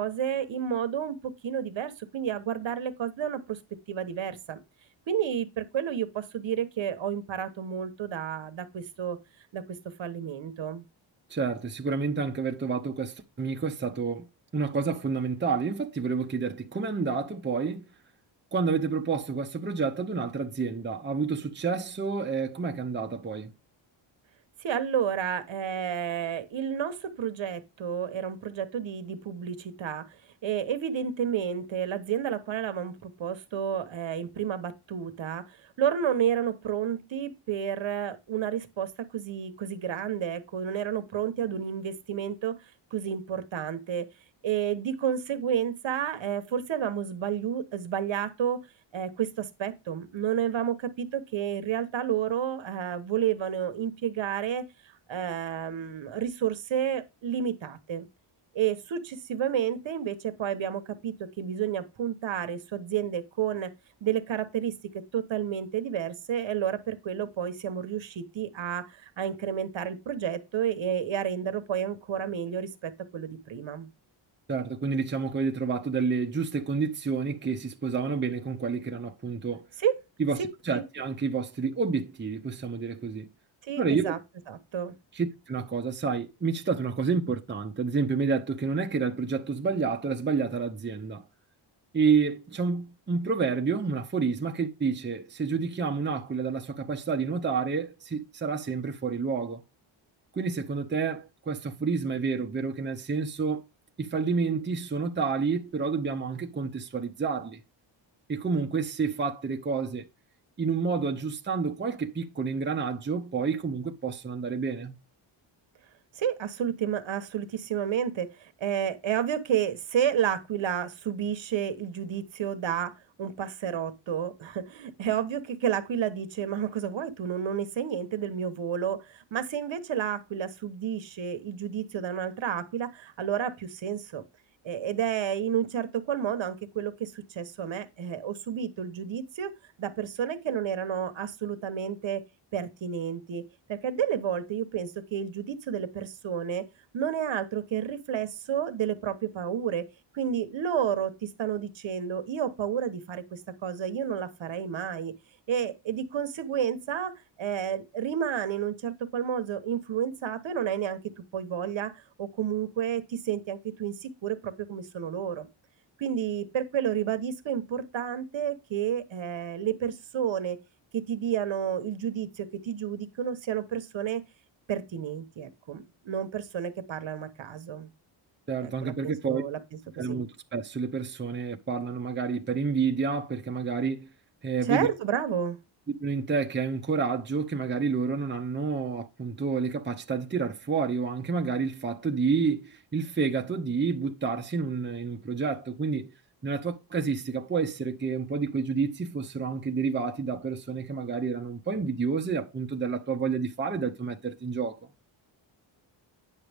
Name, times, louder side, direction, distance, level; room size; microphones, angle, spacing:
voice 1, 0.0-3.6 3.9-4.6 5.1-9.2 9.5-10.8 24.6-30.0 30.4-42.6 42.9-44.1 44.4-48.6 48.9-54.6 55.1-58.1 58.5-63.7 64.0-73.9 79.8-80.0 80.4-80.8 83.6-84.2 84.5-84.9 116.2-122.9 123.2-134.2 134.6-142.2 142.5-146.7 146.9-149.9 150.1-155.1 155.5-157.1 157.4-161.0 161.3-161.9 162.2-165.5 166.0-170.6 170.9-174.2 174.7-177.9 178.6-179.6 180.0-180.2 184.7-185.6, right 9 dB, 65° right, 1.3 m, -31 dB
voice 2, 11.3-14.3 14.5-17.9 18.5-23.5 74.5-79.7 80.2-80.4 80.6-83.3 83.8-84.1 85.1-91.2 91.9-99.6 100.3-103.7 104.0-107.6 108.3-110.1 110.6-115.0 178.5-179.4 180.0-184.1 184.4-184.9 186.0-196.1 196.4-204.8, right 5 dB, 25° right, 0.9 m, -29 dB
9.7 x 6.2 x 3.5 m
wide cardioid pair, 140°, 48 cm